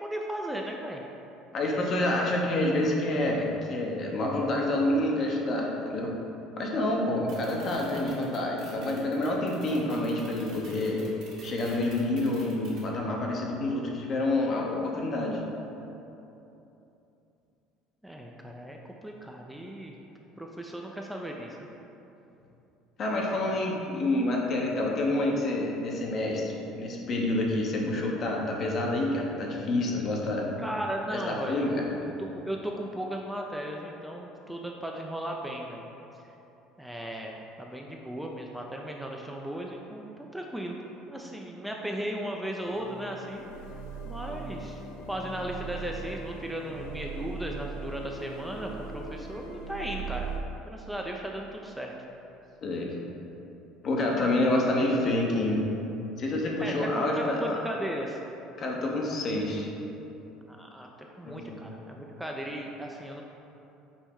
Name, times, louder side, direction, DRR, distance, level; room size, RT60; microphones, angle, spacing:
voice 1, 0.0-1.0 18.0-19.9 20.4-21.7 23.4-23.6 30.6-31.7 32.0-35.9 36.8-37.3 37.6-40.8 41.1-43.5 44.1-44.8 45.1-50.3 50.6-51.9 56.6-58.2 60.5-60.9 61.2-63.2, right 1 dB, 5° right, 0 dB, 0.3 m, -36 dB
voice 2, 1.5-6.1 6.6-11.0 11.4-15.4 23.0-30.4 31.1-31.9 52.6-53.0 53.8-55.7 56.2-57.6 58.6-59.7 61.2-61.7, left 1 dB, 45° left, -1 dB, 0.8 m, -28 dB
sound 1, 7.3-12.8, right 4 dB, 60° right, 1.1 m, -49 dB
sound 2, 42.6-50.4, right 4 dB, 85° left, 0.4 m, -39 dB
5.5 x 2.1 x 4.5 m, 2.9 s
supercardioid pair, 95°, 0 cm